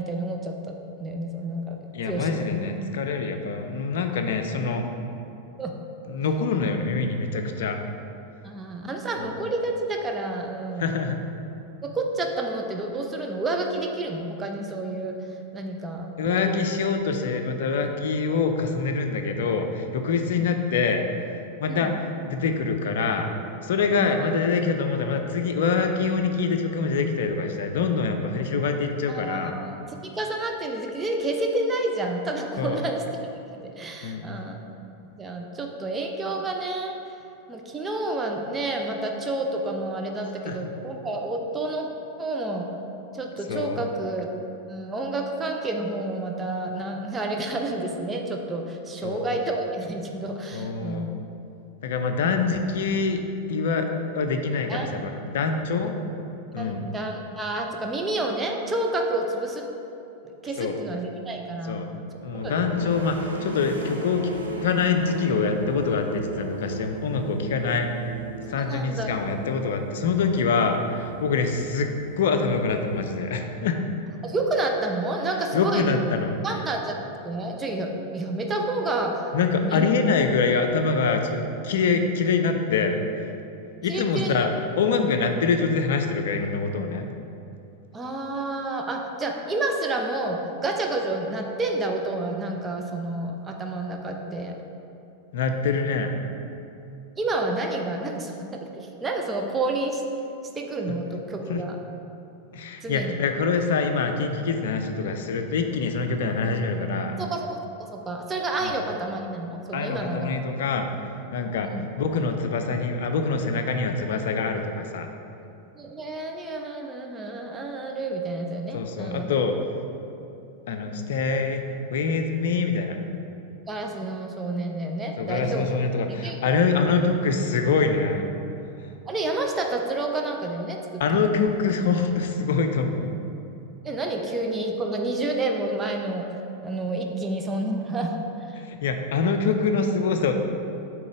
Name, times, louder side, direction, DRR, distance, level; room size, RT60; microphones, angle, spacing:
voice 1, 0.0-1.8 2.0-2.5 5.6-5.7 8.4-10.9 11.8-15.1 15.5-16.6 20.4-20.5 21.7-22.0 24.1-24.2 29.1-33.0 33.5-34.6 35.2-37.0 37.5-41.9 42.2-42.7 43.1-44.3 44.7-51.1 52.2-52.3 54.7-54.9 56.6-59.7 60.2-61.9 62.4-62.9 68.6-69.2 74.2-75.8 76.4-76.9 77.2-79.3 79.6-79.9 83.9-84.4 87.9-94.6 97.2-100.0 100.6-101.8 102.8-103.2 107.2-107.6 107.9-110.3 111.6-111.9 115.8-119.3 123.7-125.8 126.1-126.4 129.1-131.3 133.8-136.2 136.6-138.2, right 2 dB, 15° right, 2 dB, 0.6 m, -29 dB
voice 2, 1.9-4.9 6.1-7.8 9.2-9.3 10.8-11.2 16.2-21.0 21.6-21.9 22.2-23.3 23.6-29.5 32.6-32.9 34.0-34.4 40.5-40.6 43.5-43.8 49.0-49.2 50.5-51.1 51.8-53.2 53.5-53.9 54.1-55.9 56.5-56.9 60.6-60.8 61.6-61.9 62.2-64.3 64.6-67.9 68.5-71.9 72.2-73.8 75.5-76.3 79.3-83.0 83.8-87.1 95.3-96.1 101.5-101.6 102.5-107.2 108.6-108.7 109.7-110.9 111.3-111.7 112.0-115.1 118.7-119.5 120.7-121.6 121.9-123.0 125.2-128.2 131.0-133.1 138.6-140.3, left 4 dB, 55° left, 6 dB, 0.5 m, -25 dB
sound 1, 62.2-73.7, right 1 dB, 80° right, 0.8 m, -36 dB
7.7 x 3.1 x 4.8 m, 2.7 s
figure-of-eight pair, 90°, 0 cm